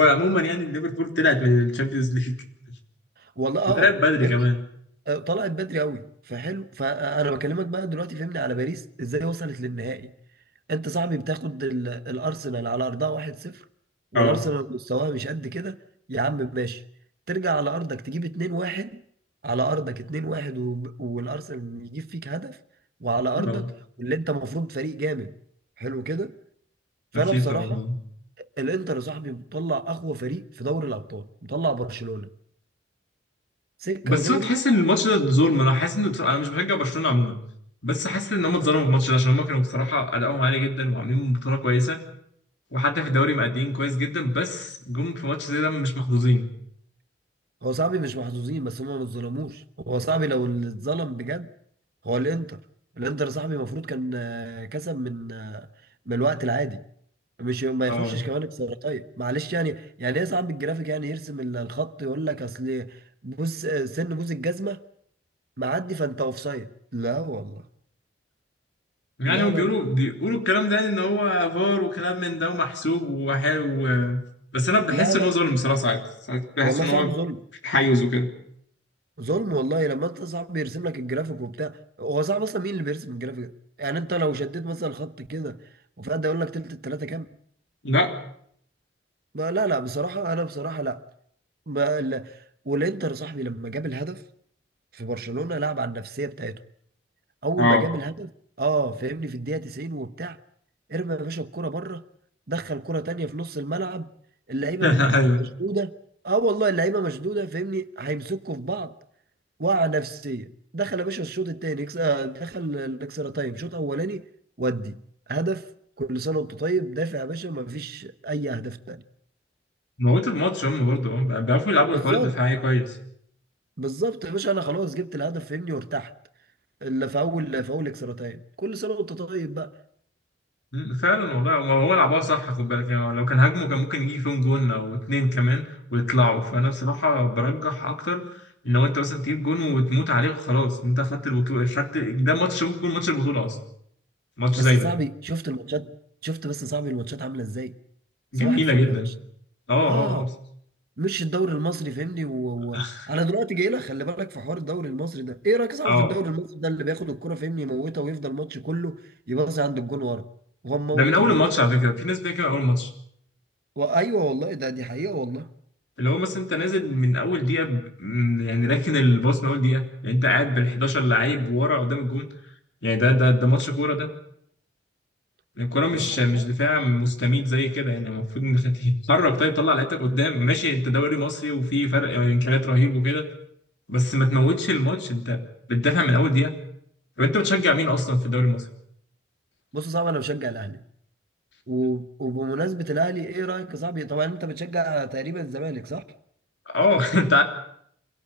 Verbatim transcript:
عموما يعني ليفربول طلعت من الشامبيونز ليج والله اه. وطلعت بدري كمان. آه، طلعت بدري قوي فحلو. فانا بكلمك بقى دلوقتي فهمني على باريس ازاي وصلت للنهائي. انت صاحبي بتاخد ال- الارسنال على ارضها واحد صفر، اه والارسنال مستواها مش قد كده. يا عم ماشي، ترجع على ارضك تجيب اتنين واحد، على ارضك اتنين واحد وب- والارسنال يجيب فيك هدف، وعلى ارضك، اه واللي انت المفروض فريق جامد حلو كده. فانا اكيد بصراحه طبعا. الانتر يا صاحبي مطلع اقوى فريق في دوري الابطال، مطلع برشلونه سكه بس هو ودغري. تحس ان الماتش ده ظلم، انا حاسس ان انا مش بشجع برشلونه عموما، بس حاسس ان هم اتظلموا في الماتش ده عشان هم كانوا بصراحه ادائهم عالي جدا وعاملين بطوله كويسه، وحتى في الدوري مأديين كويس جدا، بس جم في ماتش زي ده مش محظوظين. هو صاحبي مش محظوظين، بس هم ما اتظلموش. هو صاحبي لو اللي اتظلم بجد هو الانتر. الانتر صاحبي المفروض كان آه، كسب من آه، من الوقت العادي، مش ما يخشش اه كمان اكسترا تايم. معلش يعني، يعني ايه صاحب الجرافيك يعني يرسم ال- الخط يقول لك اصل بوز آه، سن بوز الجزمه معدي فانت اوف سايد؟ لا والله. يعني لا هم لا لا. بيقولوا بيقولوا الكلام ده يعني ان هو فار وكلام من ده ومحسوب وحلو و... بس انا بحس لا ان هو لا ظلم بصراحه، ساعات ساعات بحس والله ان صعب هو ظلم. في تحيز وكده. ظلم والله. لما انت صاحب بيرسم لك الجرافيك وبتاع، هو صعب اصلا مين اللي بيرسم الجرافيك؟ يعني انت لو شديت مثلا خط كده وفي حد يقول لك تلت التلاته كام؟ لا ما لا لا بصراحه، انا بصراحه لا. ما لا. والانتر صاحبي لما جاب الهدف في برشلونه لعب على النفسيه بتاعته. اول ما جاب اه الهدف اه فهمني في الدقيقه تسعين وبتاع، ارمى يا باشا الكره بره، دخل كره تانيه في نص الملعب. اللعيبه ايوه مشدوده، اه والله اللعيبه مشدوده فاهمني، هيمسكوا في بعض. وقع نفسيا، دخل يا باشا الشوط الثاني، دخل الاكسترا تايم شوط اولاني، ودي هدف. كل سنه وانت طيب، دافع يا باشا، ما فيش اي اهداف تاني. موت الماتش هم برضه، هم بيعرفوا يلعبوا الحوار الدفاعي بالظبط. كويس. بالظبط يا باشا، انا خلاص جبت الهدف فاهمني وارتحت. اللي في اول في اول اكسترا تايم، كل سنه وانت طيب بقى. مم، فعلا والله هو هو لعبها صح، خد بالك يعني لو كان هاجموا كان ممكن يجي فيهم جون او اتنين كمان ويطلعوا. فانا بصراحه برجح اكتر ان هو انت مثلا تجيب جون وتموت عليه وخلاص انت خدت البطوله، خدت ده ماتش ممكن يكون ماتش البطوله اصلا، ماتش بس زي ده. صاحبي شفت الماتشات، شفت بس صاحبي الماتشات عامله ازاي؟ صباح جميله الفل يا باشا. جدا. اه اه اه. اه. مش الدوري المصري فاهمني و... و... انا دلوقتي جاي لك خلي بالك في حوار الدوري المصري ده. ايه رايك صعب في الدوري اه المصري ده اللي بياخد الكرة فاهمني يموتها ويفضل الماتش كله يباصي عند الجون ورا وهو ده من مموت اول الماتش الماتش؟ على فكره، في ناس بتحكي من اول ماتش، وايوه والله ده دي حقيقة والله. اللي هو مثلا انت نازل من اول دقيقه ب- م- يعني راكن الباص من اول دقيقه، يعني انت قاعد بال حداشر لعيب ورا قدام الجون. يعني ده ده ده ماتش كوره ده. الكوره مش مش والله دفاع مستميت زي كده، يعني المفروض انك تتحرك، طيب طلع لعيبتك قدام ماشي، انت دوري مصري وفي فرق يعني امكانيات رهيب وكده، بس ما تموتش الماتش، انت بتدافع من اول دقيقه. طب انت بتشجع مين اصلا في الدوري المصري؟ بص يا صاحبي، انا بشجع الاهلي و... وبمناسبة الاهلي، ايه رايك يا صاحبي؟ طبعا انت بتشجع تقريبا الزمالك صح؟ اه انت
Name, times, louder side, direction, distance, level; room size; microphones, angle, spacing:
voice 1, 0.0-2.3 3.8-4.6 14.1-14.4 23.4-23.7 27.1-28.0 34.0-37.4 37.8-42.0 42.7-46.5 57.9-58.2 69.2-74.2 74.5-76.0 76.3-77.1 77.6-78.3 87.8-88.2 97.6-97.9 104.8-105.4 120.0-122.9 130.7-135.6 135.9-138.3 138.6-143.6 144.4-144.9 148.3-149.1 149.7-150.3 152.7-153.1 155.9-156.1 160.9-162.9 166.0-172.3 172.8-174.1 175.6-183.3 183.9-185.4 185.7-186.5 187.2-188.7 196.7-197.4, left 1 dB, 80° left, 3.4 m, -22 dB
voice 2, 3.4-3.9 4.2-4.4 5.1-10.1 10.7-13.6 14.1-15.8 16.1-16.8 17.3-19.0 19.4-22.6 23.0-23.6 24.0-25.3 25.8-26.3 27.1-27.8 28.4-32.3 33.8-34.5 47.6-51.5 52.0-52.6 53.0-55.7 56.1-56.8 57.4-63.0 63.2-64.8 65.6-67.7 69.3-69.7 74.9-75.3 76.6-77.4 79.2-83.5 83.8-85.6 86.0-87.3 89.3-91.0 91.7-92.4 92.6-94.2 94.9-96.6 97.4-98.3 98.6-100.4 100.9-102.0 102.5-104.1 104.5-105.1 105.4-105.9 106.2-108.9 109.6-114.2 114.6-115.0 115.3-115.7 116.0-119.0 121.9-122.4 123.8-126.1 126.8-129.7 144.6-145.9 146.2-147.8 148.4-149.0 149.8-150.2 151.0-152.8 153.1-159.0 159.3-160.2 160.6-161.4 163.8-165.5 175.9-176.5 189.7-190.8 191.7-196.0, right 2 dB, 55° right, 1.1 m, -28 dB
25.5 x 17.5 x 8.6 m
head